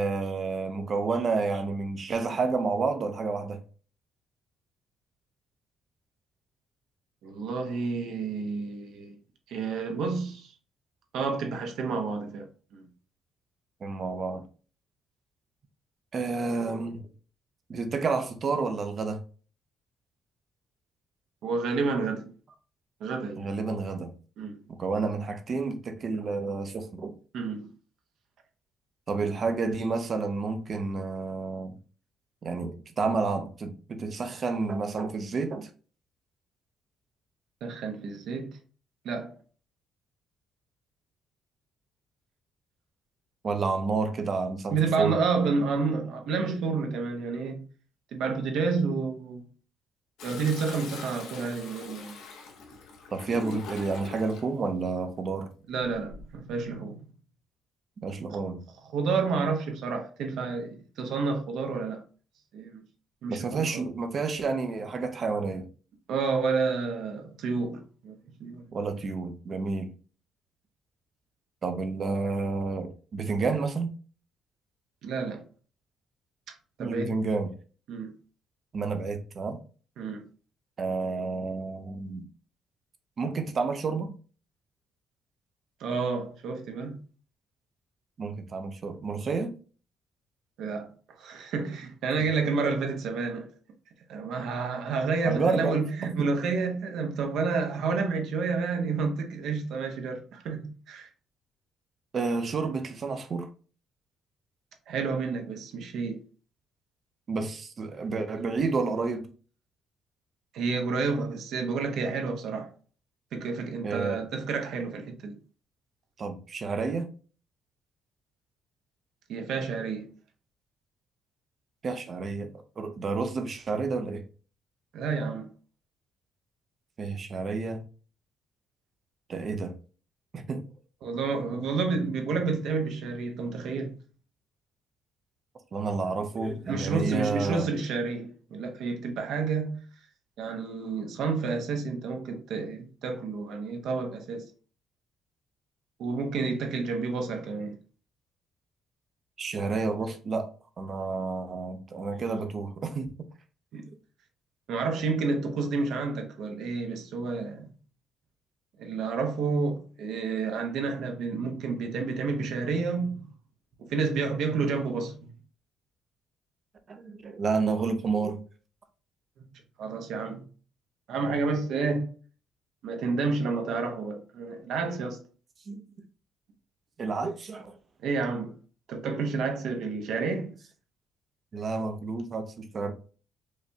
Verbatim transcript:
آه، مكونة يعني من كذا حاجة مع بعض ولا حاجة واحدة؟ والله يا بص، اه بتبقى حاجتين مع بعض فعلا. مع بعض. آم، بتتاكل على الفطار ولا الغدا؟ هو غالبا غدا. غدا يعني. غالبا غدا. مم. مكونة من حاجتين بتتاكل آه، سخنة. مم. طب الحاجة دي مثلا ممكن آه، يعني بتتعمل ع- بت- بتتسخن مثلا في الزيت؟ تدخل في الزيت؟ لا. ولا على النار كده مثلا في بتبقى عن الفرن؟ اه بن... عن... لا مش فرن كمان، يعني ايه، تبقى على البوتاجاز و لما تيجي تسخن بتسخن على طول عادي من غير ما. طب فيها بروتين يعني حاجة لحوم ولا خضار؟ لا لا لا، ما فيهاش لحوم. مفيهاش لحوم. خضار ما اعرفش بصراحة تنفع تصنف خضار ولا لا، بس هي مش مش بس ما لحوم فيهاش خالص. ما فيهاش يعني حاجات حيوانية. اه ولا طيور، ما فيش دي ولا. ولا طيور، جميل. طب ال بتنجان مثلا؟ لا لا. مش تبعت. بتنجان. مم. ما انا بعدت ها. مم. آه، ممكن تتعمل شوربة. اه شفت بقى. ممكن تتعمل شوربة ملوخية. لا. يعني انا قايل لك المرة اللي فاتت سبانخ، ما ه- هغير فتخليها هجرب. مل- ملوخية. طب أنا هحاول أبعد شوية بقى، يعني منطقي قشطة ماشي جرب. آه، شوربة لسان عصفور. حلوة منك بس مش هي. بس ب- بعيد ولا قريب؟ هي قريبة بس بقول لك هي حلوة بصراحة. فك... فك... أنت آه، تفكيرك حلو في الحتة دي. طب شعرية. هي فيها شعرية. فيها شعرية. ده رز بالشعرية ده ولا ايه؟ لا يا عم. فيها شعرية. ده ايه ده؟ والله والله بيقول لك بتتعمل بالشعرية، أنت متخيل؟ اصل انا اللي اعرفه ان مش رز، هي. مش مش رز بالشعرية، لا هي بتبقى حاجة يعني، صنف أساسي أنت ممكن ت- تاكله، يعني إيه طبق أساسي، وممكن يتاكل جنبيه بصل كمان. الشعرية، بص لا انا انا كده بتوه. ما اعرفش، يمكن الطقوس دي مش عندك ولا ايه، بس هو اللي اعرفه إيه، عندنا احنا بن- ممكن بيتعمل بيتعمل بشعرية، وفي ناس بيا- بياكلوا جنبه بصل. لا انا غلب حمار. خلاص يا عم. اهم حاجة بس ايه، ما تندمش لما تعرفه بقى. العدس يا اسطى. العدس. ايه يا عم، انت بتاكلش العدس بالشعرية؟ لا، مفلوس عدس بالشعرية.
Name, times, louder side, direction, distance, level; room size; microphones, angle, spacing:
voice 1, 0.0-3.6 13.8-14.4 16.1-17.0 17.7-19.2 23.4-24.1 24.7-27.1 29.1-31.7 32.4-35.7 43.4-45.2 53.1-55.5 58.0-58.6 63.3-65.7 68.7-69.9 71.6-73.9 76.8-77.5 78.7-79.6 80.8-82.3 83.2-84.1 88.2-89.5 95.2-95.8 96.2-96.3 102.1-103.5 107.3-109.3 113.8-114.2 116.2-117.1 121.8-124.2 127.0-127.8 129.3-129.7 130.3-130.6 135.7-137.7 149.4-150.5 150.8-153.1 153.9-154.0 166.9-168.4 175.7-175.8 177.0-177.7 181.5-182.9, right 4 dB, 35° right, 0.5 m, -30 dB
voice 2, 7.2-9.1 9.5-10.5 11.1-12.5 12.7-12.8 21.4-22.3 23.0-23.5 24.4-24.6 27.3-27.7 37.6-38.6 39.0-39.3 44.7-47.6 48.1-49.4 50.2-52.2 55.7-57.1 58.3-58.4 58.9-62.0 62.5-62.8 63.2-63.8 66.1-68.7 75.0-75.4 76.8-77.1 77.9-78.1 80.0-80.3 85.8-87.0 90.6-90.9 91.2-93.5 94.1-101.1 104.9-106.2 110.5-112.7 113.3-115.4 119.3-120.1 124.9-125.5 131.0-133.9 136.7-139.8 140.4-144.5 146.0-147.8 153.7-153.9 154.7-157.6 158.8-163.2 163.8-165.3 169.4-169.5 169.8-170.4 171.1-172.1 172.8-175.2 178.0-178.6 178.9-180.5, right 4 dB, 70° right, 0.7 m, -30 dB
Toilet flush, 50.2-54.5 55.9-56.4, left 3 dB, 90° left, 0.9 m, -42 dB
4.8 x 2.2 x 2.7 m
cardioid pair, 140°, 0 cm